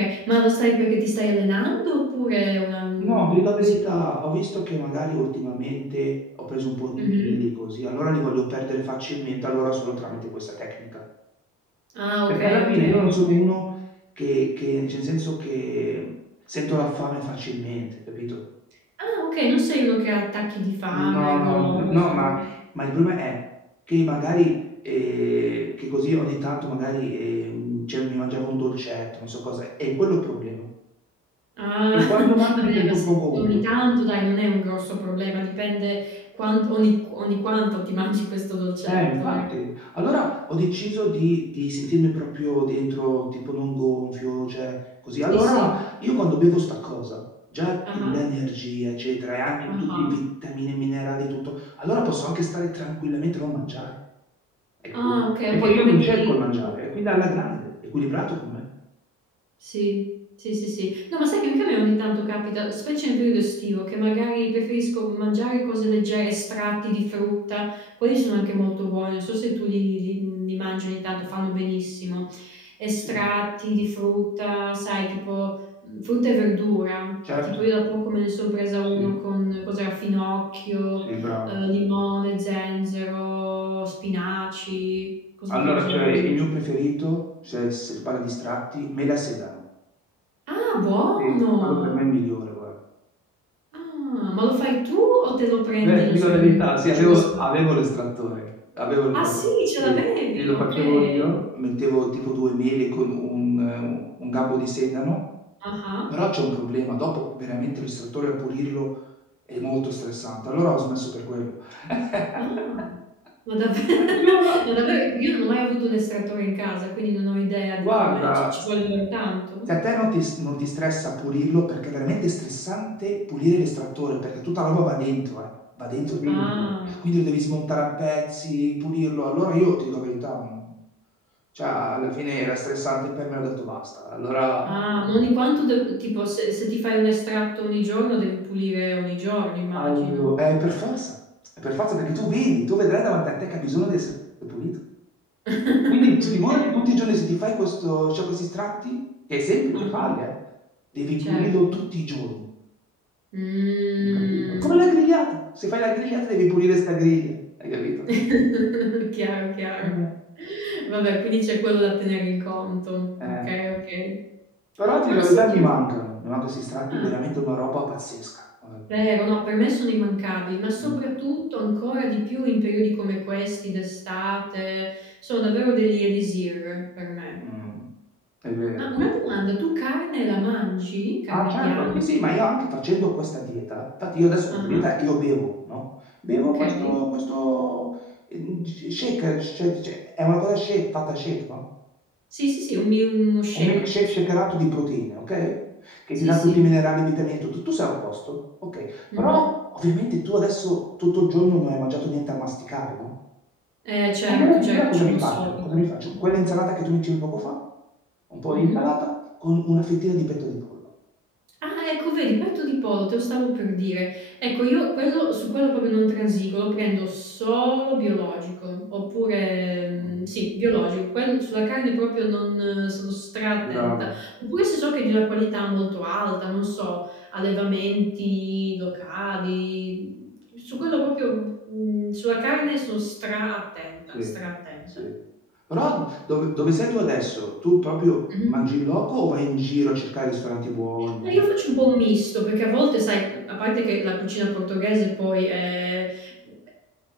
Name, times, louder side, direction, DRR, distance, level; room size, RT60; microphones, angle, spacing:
voice 1, 0.0-3.7 7.0-7.4 11.9-13.4 19.0-22.4 31.6-32.9 33.3-39.5 45.3-45.7 47.9-48.2 49.7-50.1 54.9-56.3 56.6-56.7 57.0-57.3 59.6-60.1 60.4-75.5 75.8-77.2 77.6-81.0 81.5-85.1 85.4-86.4 90.5-92.1 93.7-96.6 96.9-97.6 99.1-101.4 105.6-106.1 112.4-112.9 113.5-118.3 118.6-119.7 126.3-127.0 134.6-140.3 145.5-145.9 146.2-146.8 149.7-150.1 151.2-151.8 153.3-154.7 158.1-159.9 160.4-164.2 165.1-165.7 166.9-167.2 168.9-177.4 178.8-182.0 184.5-184.8 186.6-186.9 192.3-193.8 196.2-196.6 199.1-199.4 203.8-205.9 206.2-206.4 208.5-208.8 211.6-235.0 238.3-238.5 241.2-246.7, equal, 80° right, -2 dB, 0.7 m, -24 dB
voice 2, 3.0-11.0 12.3-13.8 14.2-16.1 16.5-17.9 18.1-18.4 20.9-23.3 23.9-24.5 24.8-30.6 31.9-33.6 38.9-44.7 45.1-45.7 46.0-47.2 47.5-53.9 55.0-55.1 55.5-57.7 57.9-58.6 73.0-73.2 77.2-77.5 78.8-79.1 81.0-81.5 85.5-89.6 91.2-91.3 91.6-92.7 95.8-98.5 98.7-99.2 99.8-100.0 100.4-105.2 106.1-108.9 109.5-112.4 114.2-114.6 117.8-118.5 119.7-125.5 125.8-130.8 131.5-135.1 135.7-135.9 139.7-141.1 141.6-144.1 144.4-144.7 145.9-149.0 149.3-150.3 150.9-152.5 154.0-157.3 157.6-158.1 159.8-160.1 163.2-163.5 164.8-168.8 170.8-170.9 177.4-177.8 178.4-178.9 181.3-185.8 186.2-188.0 188.3-191.6 193.5-195.5 195.8-198.4 198.6-203.1 204.3-207.5 208.3-209.1 209.4-210.8 220.0-220.2 223.6-224.1 234.1-234.3 235.0-235.1 235.7-238.2 238.5-241.3, equal, 5° left, -5 dB, 1.1 m, -23 dB
2.9 x 2.1 x 2.2 m, 0.84 s
hypercardioid pair, 50°, 45 cm